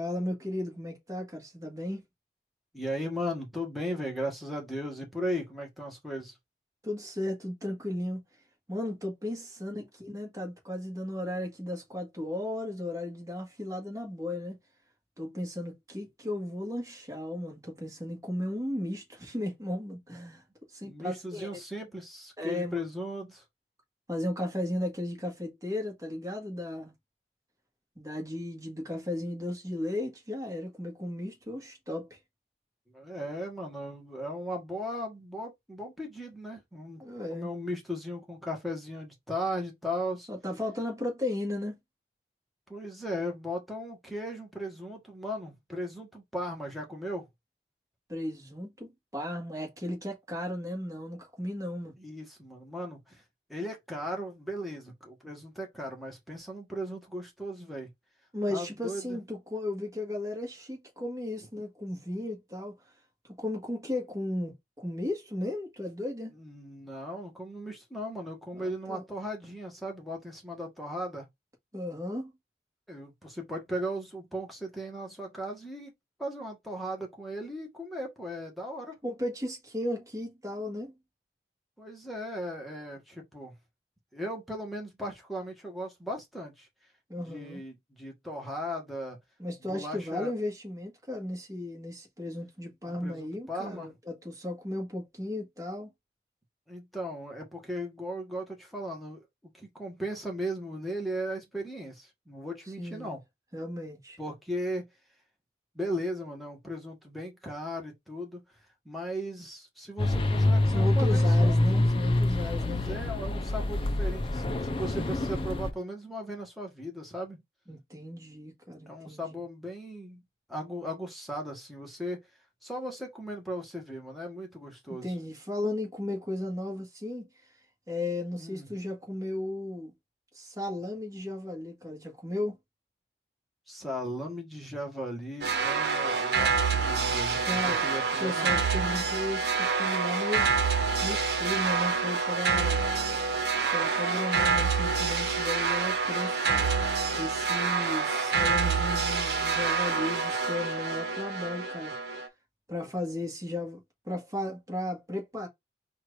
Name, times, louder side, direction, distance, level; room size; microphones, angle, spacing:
voice 1, 0.0-2.0 6.8-8.2 8.7-14.6 15.2-20.4 20.7-21.6 22.4-22.7 24.1-26.9 27.9-32.2 37.0-37.5 40.3-41.8 48.1-51.9 58.3-62.8 63.4-66.3 68.5-69.0 71.7-72.3 79.0-80.9 87.1-87.6 89.4-95.9 102.6-103.2 103.5-104.2 110.7-113.0 117.7-119.4 125.0-127.5 127.9-129.9 130.3-132.6 137.4-137.8 138.2-140.4 141.0-142.8 143.7-146.7 147.2-151.9 152.7-153.8 154.0-155.5, left 1 dB, 20° right, 1.7 m, -35 dB
voice 2, 2.7-6.3 20.8-23.4 32.9-37.0 37.3-40.3 42.7-47.3 52.0-53.2 53.5-57.9 58.5-59.2 66.3-71.3 72.9-75.9 76.2-79.0 81.8-83.5 84.1-86.7 87.2-89.2 89.6-90.3 92.8-93.9 96.7-99.3 99.5-103.2 104.2-104.9 105.7-108.4 108.8-111.8 112.6-117.4 118.9-120.2 120.5-122.2 122.6-125.1 128.4-128.7 133.7-138.6, equal, ahead, 1.4 m, -37 dB
sound 1, 110.0-115.7, left 1 dB, 30° left, 0.6 m, -26 dB
sound 2, 135.4-152.3, right 5 dB, 70° right, 1.1 m, -27 dB
4.3 x 2.6 x 4.6 m
head